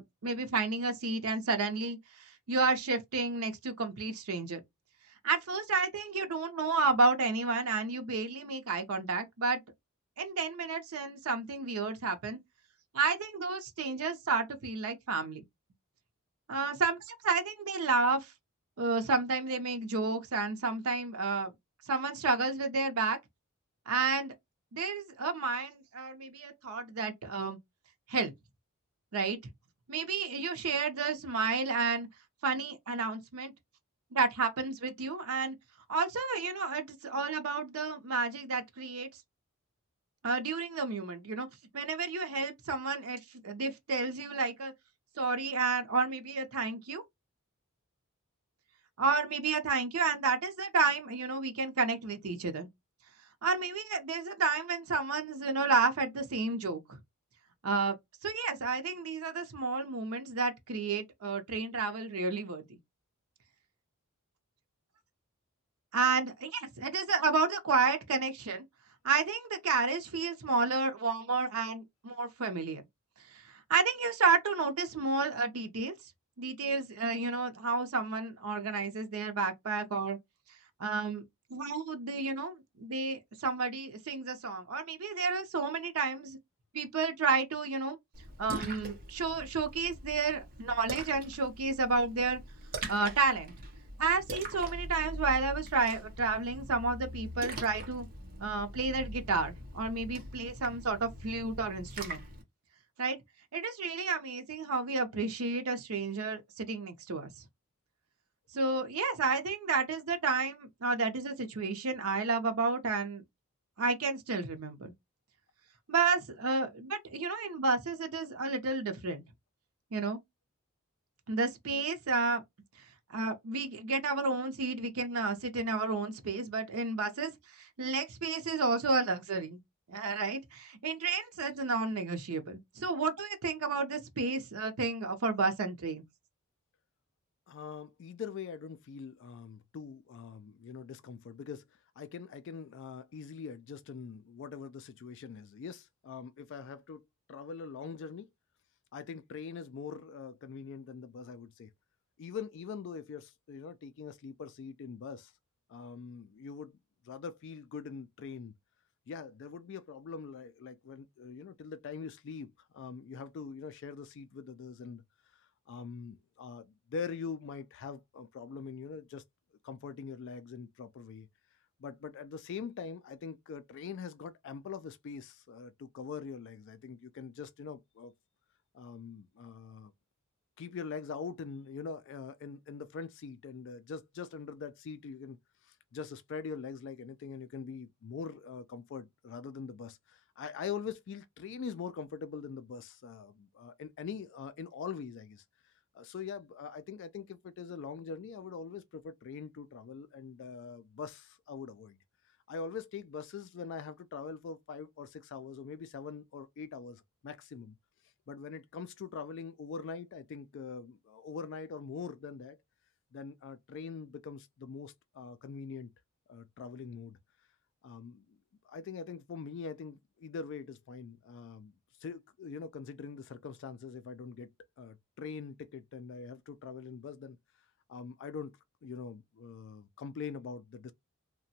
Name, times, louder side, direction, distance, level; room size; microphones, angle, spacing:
voice 1, 0.0-4.6 5.2-9.6 10.2-12.4 12.9-15.4 16.5-18.3 18.8-21.5 21.9-23.2 23.9-24.3 24.7-27.6 28.1-28.3 29.1-29.4 29.9-32.1 32.4-33.5 34.1-35.6 35.9-39.1 40.2-41.5 41.7-44.7 45.2-47.0 49.0-52.7 53.4-57.0 57.6-58.0 58.2-62.8 65.9-68.6 69.0-72.8 73.3-75.9 76.4-80.2 80.8-81.2 81.5-86.4 86.7-88.0 88.4-92.4 92.9-93.5 94.0-98.1 98.4-102.2 103.0-103.2 103.5-107.3 108.5-113.2 113.8-114.9 115.9-119.2 119.9-120.2 121.3-122.4 123.1-127.3 127.6-129.6 129.9-136.0, right 4 dB, 80° right, 0.6 m, -31 dB
Splash splatter, 88.1-102.4, right 1 dB, 40° right, 0.8 m, -43 dB
voice 2, 137.5-141.6 142.0-148.3 148.9-151.7 152.2-155.3 155.7-156.8 157.0-158.5 159.1-165.0 165.3-169.2 169.6-171.3 171.8-178.1 178.7-179.9 180.6-185.4 185.6-202.0 202.5-207.7 208.3-212.6 213.1-215.9 216.3-217.2 217.8-218.4 218.6-221.7 222.0-224.5 224.8-227.4 227.9-228.5 228.8-230.9, left 6 dB, 60° left, 0.3 m, -43 dB
2.8 x 2.1 x 2.7 m
head